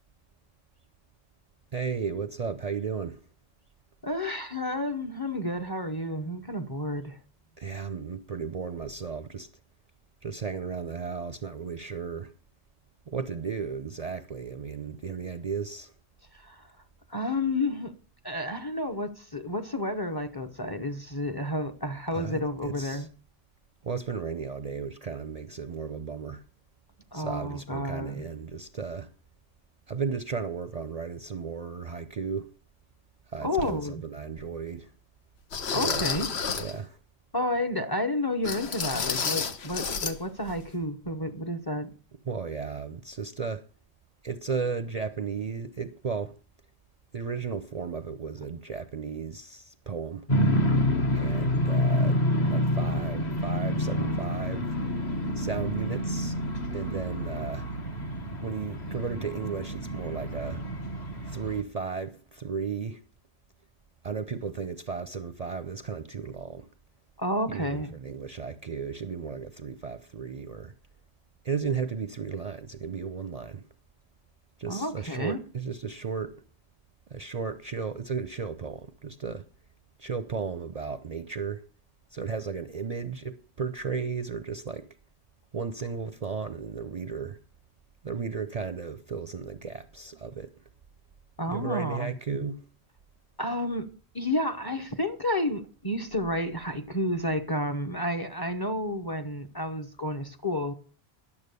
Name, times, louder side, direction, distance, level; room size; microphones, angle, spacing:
voice 1, 1.7-3.2 7.6-9.5 10.2-12.3 13.1-15.9 22.1-23.1 23.8-26.4 27.1-29.1 29.9-32.5 33.3-34.9 35.7-36.1 36.6-37.0 42.3-43.6 44.2-46.4 47.1-50.3 51.1-54.8 55.3-56.4 56.7-57.7 58.4-60.6 61.2-63.0 64.0-66.7 67.5-70.7 71.4-73.6 74.6-76.4 77.1-79.5 80.0-81.7 82.1-84.9 85.5-87.4 88.0-90.5 91.5-92.6, right 5 dB, 45° right, 0.6 m, -34 dB
voice 2, 4.0-7.2 16.3-16.7 17.1-17.9 18.2-23.1 27.1-28.3 33.4-33.9 35.7-36.3 37.3-41.9 67.2-67.9 74.7-75.4 91.4-92.1 93.4-100.7, left 1 dB, 25° left, 0.8 m, -31 dB
sound 1, 33.6-33.7 34.4-34.5 35.5-36.8 38.4-40.2 40.4-40.6 41.0-41.1, left 5 dB, 80° left, 1.2 m, -31 dB
sound 2, 50.3-61.6, left 1 dB, 40° left, 1.2 m, -28 dB
11.0 x 7.2 x 6.7 m
omnidirectional pair, 1.1 m